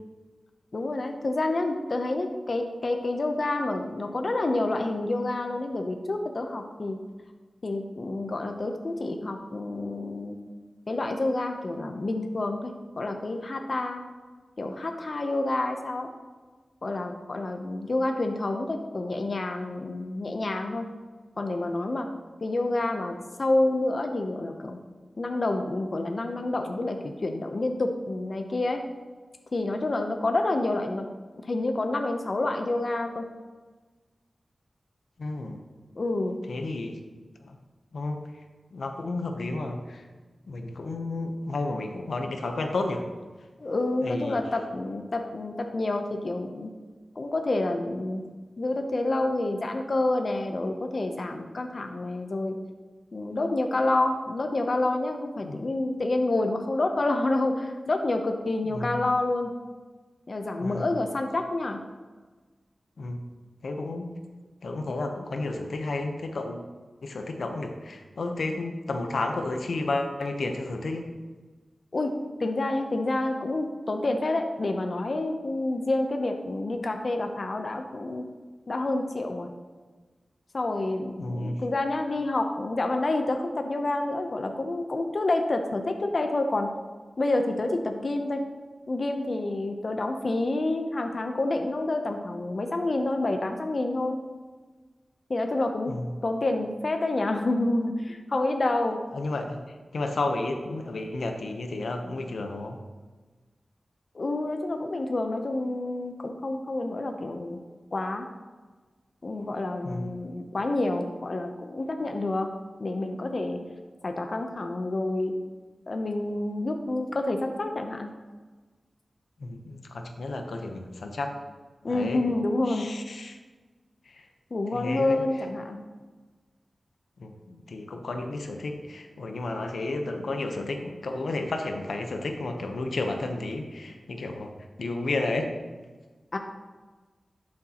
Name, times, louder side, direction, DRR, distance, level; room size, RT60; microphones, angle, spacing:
voice 1, 0.7-7.0 7.6-10.4 10.9-14.0 14.6-16.1 16.8-20.9 21.4-22.1 22.4-23.1 23.4-24.8 25.2-28.8 29.5-31.1 31.5-33.3 36.0-36.4 43.6-46.7 47.2-48.2 48.6-52.5 53.1-59.5 60.3-61.8 71.9-72.1 72.4-78.2 78.7-79.5 80.5-86.7 87.2-88.4 88.9-94.2 95.3-95.9 96.2-99.0 104.1-107.6 107.9-108.3 109.2-112.5 112.8-113.6 114.0-115.3 115.9-118.1 121.8-122.8 124.5-125.8 136.3-136.4, left 2 dB, 55° left, 5 dB, 0.6 m, -28 dB
voice 2, 35.2-35.6 36.5-37.0 37.5-37.6 37.9-38.2 38.7-40.1 40.5-43.0 44.0-44.4 55.4-55.6 58.7-59.0 60.6-60.9 63.0-63.2 63.6-64.1 64.6-66.6 67.0-71.1 81.2-81.6 95.9-96.1 99.1-99.6 99.9-102.8 109.8-110.2 119.4-121.3 121.8-122.2 122.7-123.4 124.1-124.3 124.7-125.2 127.2-134.5 134.8-135.5, left 2 dB, 85° left, 5 dB, 0.8 m, -32 dB
11.0 x 6.5 x 2.9 m, 1.3 s
wide cardioid pair, 80°, 0 cm